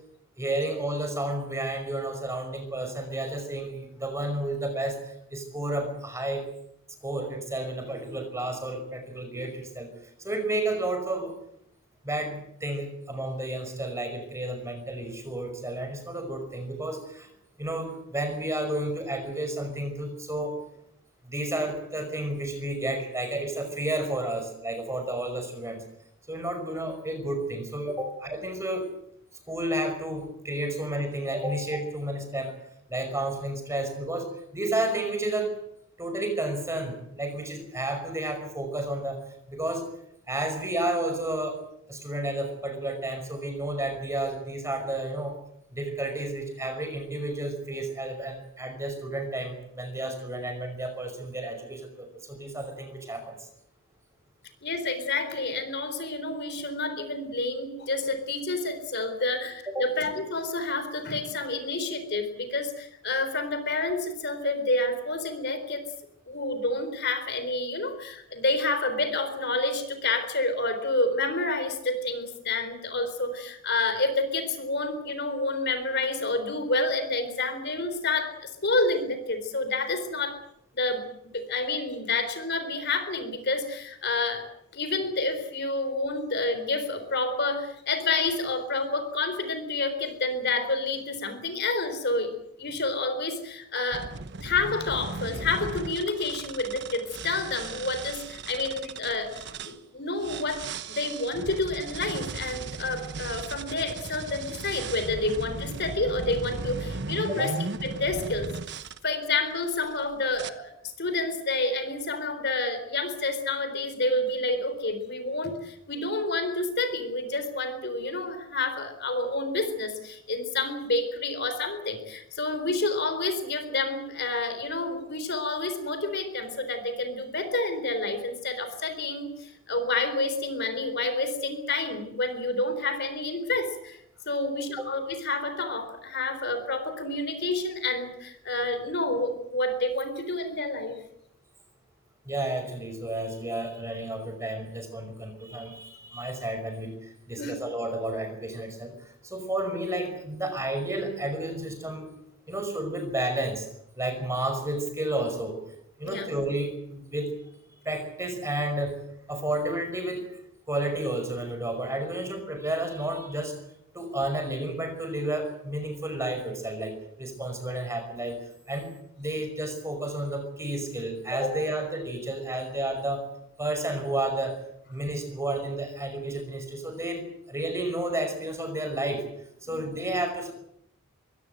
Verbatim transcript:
hearing all the sound behind you and of surrounding person. They are just saying the one who is the best score a high score itself in a particular class or a particular grade itself. So it make a lot of bad thing among the youngster, like it creates a mental issue itself, and it's not a good thing because you know when we are going to educate something to, so these are the things which we get, like it's a fear for us, like for the all the students. So it's not gonna a good thing. So I think so school have to create so many things and initiate so many steps like counseling stress, because these are things which is a totally concern, like which is have to they have to focus on the, because as we are also a student at a particular time, so we know that we are these are the you know difficulties which every individual face at, at at their student time when they are student and when they are pursuing their education purpose. So these are the things which happens. Yes, exactly. And also, you know, we should not even blame just the teachers itself. The the parents also have to take some initiative because uh, from the parents itself, if they are forcing their kids who don't have any, you know, they have a bit of knowledge to capture or to memorize the things, and also uh, if the kids won't, you know, won't memorize or do well in the exam, they will start scolding the kids. So that is not the, I mean, that should not be happening because uh, even if you won't uh, give a proper advice or proper confidence to your kid, then that will lead to something else. So you should always uh, have a talk first, have a communication with the kids, tell them what is, I mean, uh, know what they want to do in life, and uh, uh, from there itself then decide whether they want to study or they want to, you know, proceed with their skills. For example, some of the students, they, I mean, some of the youngsters nowadays, they will be like, okay, we won't, we don't want to study, we just want to, you know, have a, our own business in some bakery or something. So we should always give them, uh, you know, we should always motivate them so that they can do better in their life instead of studying. Uh, why wasting money, why wasting time when you don't have any interest? So we should always have a talk, have a proper communication, and uh, know what they want to do in their life. Yeah, actually, so as we are running out of time, just want to conclude from my side when we discuss a lot about education itself. So for me, like the ideal education system, you know, should be balanced, like marks with skill also, you know, Yeah. theory with practice and affordability with quality also. When we talk about education, should prepare us not just to earn a living, but to live a meaningful life itself, like responsible and happy life. And they just focus on the key skill, as they are the teachers, as they are the person who are the minister who are in the education ministry, so they really know the experience of their life. So they have to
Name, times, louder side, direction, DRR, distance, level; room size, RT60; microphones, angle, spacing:
voice 1, 0.4-5.0 5.3-6.5 7.0-9.9 10.2-11.3 12.0-17.3 17.6-20.6 21.2-25.8 26.3-28.9 29.5-32.5 32.9-34.3 34.5-35.5 36.0-39.2 39.5-39.9 40.3-45.4 45.7-53.4 59.7-59.8 107.3-107.5 134.8-134.9 142.3-148.9 149.2-152.1 152.5-153.7 154.0-155.6 156.0-157.3 157.9-159.0 159.3-160.2 160.7-163.5 163.9-168.9 169.2-173.2 173.6-174.6 174.9-179.2 179.6-180.5, right 1 dB, 15° right, 6 dB, 5.4 m, -31 dB
voice 2, 54.6-65.8 66.3-80.4 80.7-81.0 81.3-84.5 84.7-94.1 94.4-108.5 109.0-110.7 111.0-134.0 134.3-141.0 147.4-147.5 156.0-156.3 179.7-179.8, left 2 dB, 55° left, 9 dB, 4.0 m, -29 dB
sound 1, 93.9-99.7 100.2-109.0 109.6-110.0 110.4-110.5, right 3 dB, 60° right, 1.2 m, -37 dB
23.5 x 17.0 x 9.2 m, 0.73 s
head